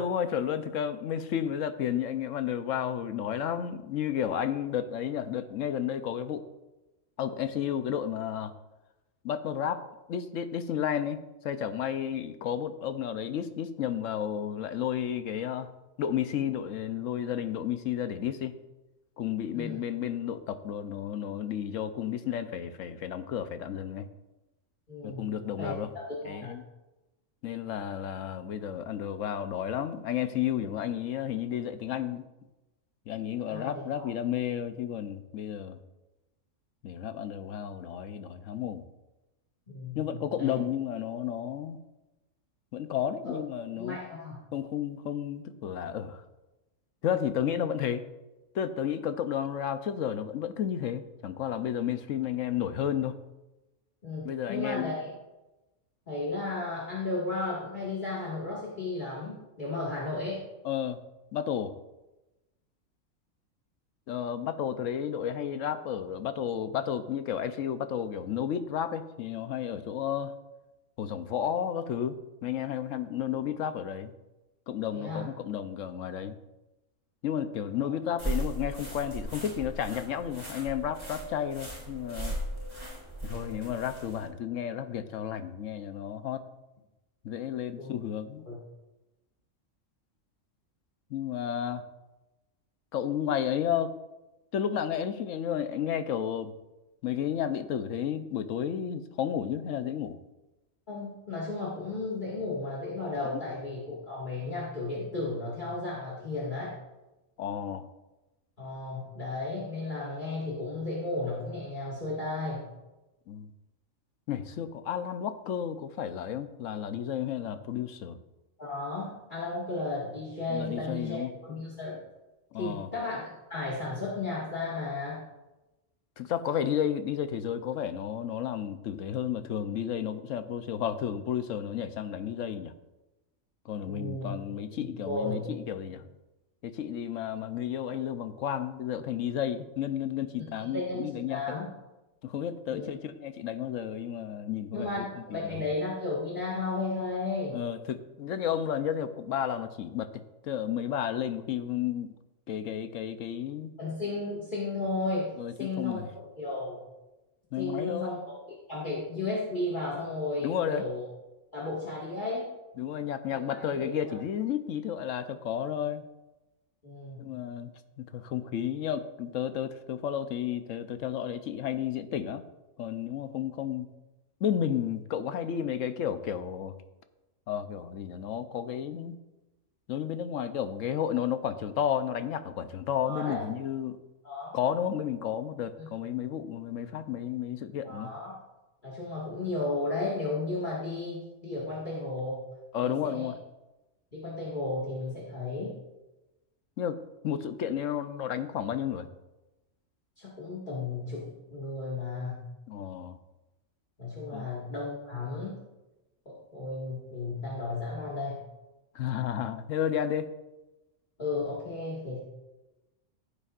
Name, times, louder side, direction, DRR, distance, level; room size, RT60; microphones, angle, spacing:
voice 1, 0.0-6.4 7.2-8.5 9.2-9.8 10.1-15.7 16.0-18.5 19.2-24.1 25.0-25.9 26.3-26.6 27.4-32.3 33.1-35.8 36.8-38.8 40.0-41.8 42.7-44.0 44.5-46.2 47.0-48.0 48.5-53.1 54.2-55.0 60.6-61.0 61.3-61.7 64.1-70.3 71.0-74.1 74.7-76.4 77.2-82.4 83.2-86.4 87.2-88.5 91.1-91.8 92.9-93.9 94.5-96.5 97.0-100.2 107.4-107.9 113.3-113.5 114.3-118.2 120.5-121.3 122.5-122.9 126.2-132.7 133.7-136.1 136.6-141.6 142.2-145.6 147.5-152.1 152.5-153.7 155.4-156.1 157.5-158.1 160.4-160.8 162.8-166.0 167.2-167.7 168.0-172.4 172.8-173.9 174.4-176.7 177.5-179.2 179.9-184.0 184.5-188.1 192.7-193.4 196.8-197.0 197.2-199.1 202.7-203.2 204.3-204.4 208.9-210.3, left 9 dB, 80° left, 10 dB, 1.1 m, -32 dB
voice 2, 24.9-26.6 33.5-34.0 39.7-40.6 43.3-43.4 43.8-44.4 54.0-55.1 56.1-60.4 74.9-75.3 87.8-87.9 88.5-88.6 100.9-106.8 108.6-112.7 118.6-122.0 122.6-125.3 133.9-134.3 134.7-135.5 140.6-141.7 142.7-142.9 144.7-147.6 153.8-156.0 156.4-156.8 157.6-158.2 158.7-161.0 161.5-162.5 163.3-164.1 166.8-167.2 183.0-183.4 184.2-184.6 185.8-185.9 187.8-188.4 188.8-192.4 192.8-193.3 194.1-195.8 200.2-202.4 204.0-205.6 206.3-208.4 211.2-212.2, left 3 dB, 40° left, -6 dB, 2.1 m, -34 dB
sound 1, 78.2-84.3, right 1 dB, 20° right, 4.1 m, -37 dB
15.5 x 8.7 x 2.5 m, 1.0 s
omnidirectional pair, 1.3 m